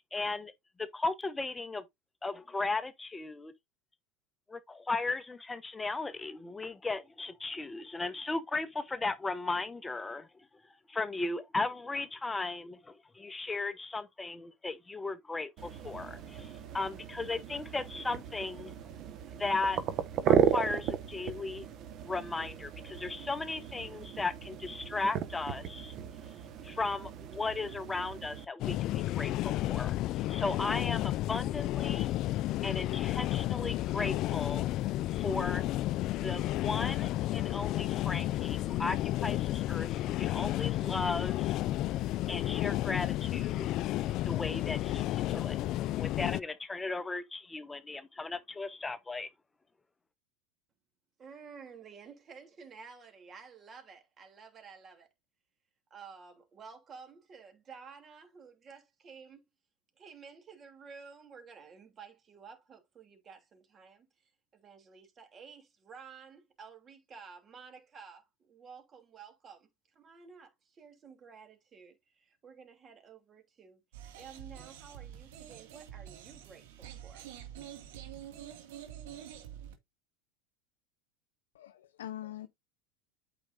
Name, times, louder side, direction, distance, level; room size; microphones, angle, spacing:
voice 1, 0.1-0.5 0.8-1.8 2.2-3.5 4.5-10.3 10.9-18.7 19.4-19.8 20.3-21.6 22.0-25.9 26.6-29.9 30.3-32.1 32.6-34.7 35.1-35.6 36.2-41.6 42.3-43.7 44.2-45.6 45.9-49.3, left 3 dB, 15° left, 0.9 m, -36 dB
sound 1, 15.6-28.4, right 8 dB, 45° right, 1.3 m, -35 dB
sound 2, 28.6-46.4, left 15 dB, 50° left, 0.4 m, -32 dB
voice 2, 51.2-55.1 55.9-59.4 60.0-73.8 74.2-77.2, right 5 dB, 30° right, 2.9 m, -52 dB
sound 3, 73.9-79.8, right 10 dB, 75° right, 2.0 m, -47 dB
voice 3, 81.5-82.5, left 12 dB, 85° left, 0.6 m, -43 dB
8.9 x 5.9 x 2.6 m
hypercardioid pair, 105°, 0 cm